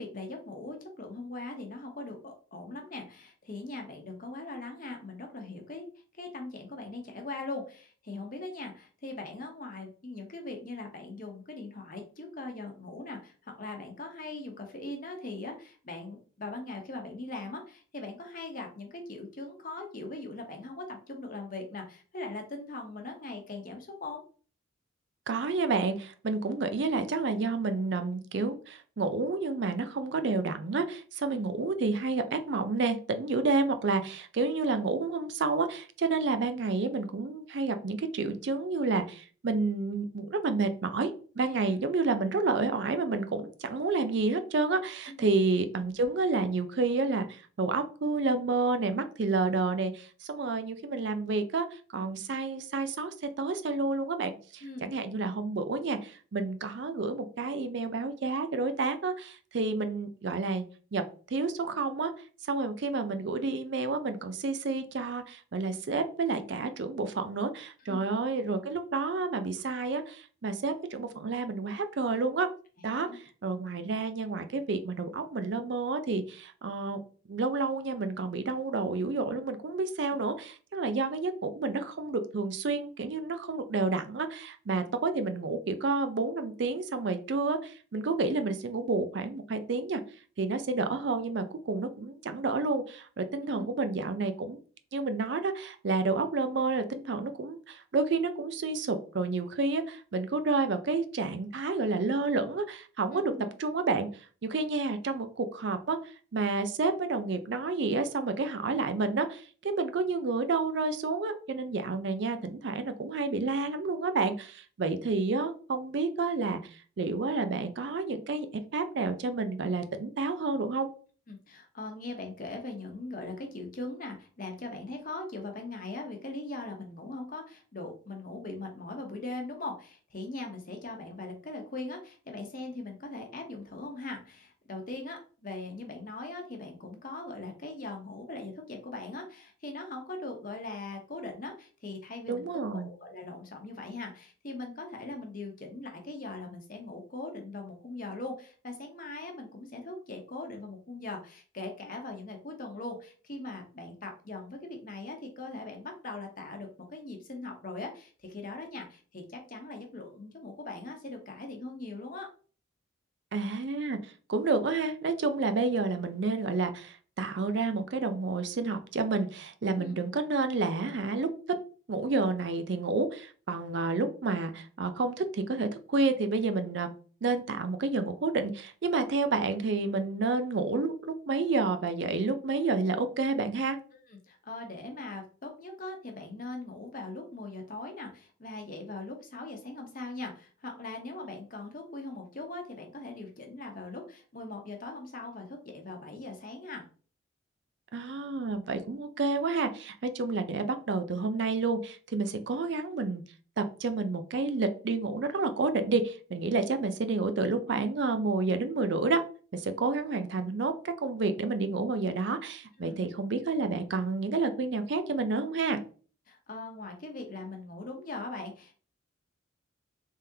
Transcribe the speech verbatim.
Việc về giấc ngủ chất lượng hôm qua thì nó hông có được ổn ổn lắm nè, thì á nha, bạn đừng có quá lo lắng ha, mình rất là hiểu cái cái tâm trạng của bạn đang trải qua luôn. Thì hông biết á nha, thì bạn á, ngoài những cái việc như là bạn dùng cái điện thoại trước, ơ, giờ ngủ nè, hoặc là bạn có hay dùng caffeine á, thì á, bạn vào ban ngày khi mà bạn đi làm á, thì bạn có hay gặp những cái triệu chứng khó chịu, ví dụ là bạn hông có tập trung được làm việc nè, với lại là tinh thần mình nó ngày càng giảm sút hông? Có nha bạn, mình cũng nghĩ á là chắc là do mình, ờm, kiểu, ngủ nhưng mà nó không có đều đặn á, xong rồi ngủ thì hay gặp ác mộng nè, tỉnh giữa đêm hoặc là, kiểu như là, ngủ cũng hông sâu á, cho nên là ban ngày á mình cũng hay gặp những cái triệu chứng như là mình rất là mệt mỏi, ban ngày giống như là mình rất là uể oải mà mình cũng chẳng muốn làm gì hết trơn á. Thì bằng chứng á là nhiều khi á là đầu óc cứ lơ mơ nè, mắt thì lờ đờ nè, xong rồi nhiều khi mình làm việc á còn sai sai sót, sai tới sai lui luôn á bạn. Chẳng Ừm. hạn như là hôm bữa nha, mình có gửi một cái email báo giá cho đối tác á, thì mình, gọi là, nhập thiếu số không á, xong rồi khi mà mình gửi đi email á, mình còn xê xê cho, gọi là, sếp với lại cả trưởng bộ phận nữa. Trời Ừm. ơi, rồi cái lúc đó á mà bị sai á, mà sếp với trưởng bộ phận la mình quá trời luôn á. Đó, À. rồi ngoài ra nha, ngoài cái việc mà đầu óc mình lơ mơ á thì, ờ, lâu lâu nha, mình còn bị đau đầu dữ dội luôn, mình cũng hông biết sao nữa. Chắc là do cái giấc ngủ mình nó không được thường xuyên, kiểu như, nó không được đều đặn á, mà tối thì mình ngủ, kiểu, có bốn năm tiếng, xong rồi trưa á, mình cứ nghĩ là mình sẽ ngủ bù khoảng một hai tiếng nha, thì nó sẽ đỡ hơn nhưng mà cuối cùng nó cũng chẳng đỡ luôn. Rồi tinh thần của mình dạo này cũng như mình nói đó, là đầu óc lơ mơ nên là tinh thần nó cũng đôi khi nó cũng suy sụp, rồi nhiều khi á, mình cứ rơi vào cái trạng thái, gọi là, lơ lửng á, hổng có được tập Ừm. trung á bạn. Nhiều khi nha, trong một cuộc họp á, mà sếp với đồng nghiệp nói gì á, xong rồi cái hỏi lại mình á, cái mình cứ như người ở đâu rơi xuống á, cho nên dạo này nha, thỉnh thoảng là cũng hay bị la lắm luôn á bạn. Vậy thì á, không biết á là liệu á là bạn có những cái giải pháp nào cho mình, gọi là, tỉnh táo hơn được hông? Ừm, ờ, nghe bạn kể về những, gọi là, cái triệu chứng nè, làm cho bạn thấy khó chịu vào ban ngày á, vì cái lý do là mình ngủ hông có đủ, mình ngủ bị mệt mỏi vào buổi đêm, đúng hông? Thì á nha, mình sẽ cho bạn vài lời cái lời khuyên á, để bạn xem thì mình có thể áp dụng thử hông ha. Đầu tiên á, về như bạn nói á, thì bạn cũng có, gọi là, cái giờ ngủ với lại giờ thức dậy của bạn á, thì nó hổng có được, gọi là, cố định á, thì thay vì mình Đúng cứ ngủ, rồi. gọi là, lộn xộn như vậy ha, thì mình có thể là mình điều chỉnh lại cái giờ là mình sẽ ngủ cố định vào một khung giờ luôn, và sáng mai á, mình cũng sẽ thức dậy cố định vào một khung giờ, kể cả vào những ngày cuối tuần luôn. Khi mà bạn tập dần với cái việc này á, thì cơ thể bạn bắt đầu là tạo được một cái nhịp sinh học rồi á, thì khi đó đó nha, thì chắc chắn là chất lượng giấc ngủ của bạn á, sẽ được cải thiện hơn nhiều luôn á. À, cũng được á ha. Nói chung là bây giờ là mình nên, gọi là, tạo ra một cái đồng hồ sinh học cho mình, là mình Ừm. đừng có nên là á hả, lúc thích ngủ giờ này thì ngủ, còn, ờ, lúc mà, ờ, không thích thì có thể thức khuya, thì bây giờ mình, ờ, nên tạo một cái giờ ngủ cố định. Nhưng mà theo bạn thì mình nên ngủ lúc lúc mấy giờ và dậy lúc mấy giờ thì là ô kê bạn ha? Ừm, ờ, để mà tốt nhất á, thì bạn nên ngủ vào lúc mười giờ tối nè, và dậy vào lúc sáu giờ sáng hôm sau nha. Hoặc là nếu mà bạn còn thức khuya hơn một chút á, thì bạn có thể điều chỉnh là vào lúc mười một giờ tối hôm sau và thức dậy vào bảy giờ sáng ha. À, vậy cũng ô kê quá ha. Nói chung là để bắt đầu từ hôm nay luôn, thì mình sẽ cố gắng mình tập cho mình một cái lịch đi ngủ nó rất là cố định đi. Mình nghĩ là chắc mình sẽ đi ngủ từ lúc khoảng, ờ, mười giờ đến mười rưỡi đó, mình sẽ cố gắng hoàn thành nốt các công việc để mình đi ngủ vào giờ đó. Vậy Ừm. thì không biết á là bạn còn những cái lời khuyên nào khác cho mình nữa hông ha? Ờ, ngoài cái việc là mình ngủ đúng giờ á bạn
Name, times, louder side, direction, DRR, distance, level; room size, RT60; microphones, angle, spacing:
voice 1, 0.0-5.9 6.2-24.2 31.3-31.5 41.5-41.6 45.1-45.3 54.6-54.9 67.8-68.2 72.8-73.2 80.1-80.2 93.4-93.6 103.1-103.5 121.3-162.3 169.8-169.9 184.1-196.8 206.5-206.6 212.8-213.0 216.3-218.7, left 2 dB, 45° left, 3 dB, 0.9 m, -41 dB
voice 2, 25.3-60.7 60.9-61.0 61.3-62.1 62.5-72.5 72.8-73.1 73.4-77.0 77.3-90.0 90.4-94.6 94.9-103.3 103.6-104.1 104.4-106.0 106.3-116.6 117.0-120.9 142.3-142.9 163.3-171.3 171.9-176.9 177.2-183.8 197.9-203.2 203.6-209.2 209.5-215.8, right 3 dB, 60° right, 9 dB, 0.4 m, -30 dB
3.6 x 3.5 x 2.7 m, 0.40 s
head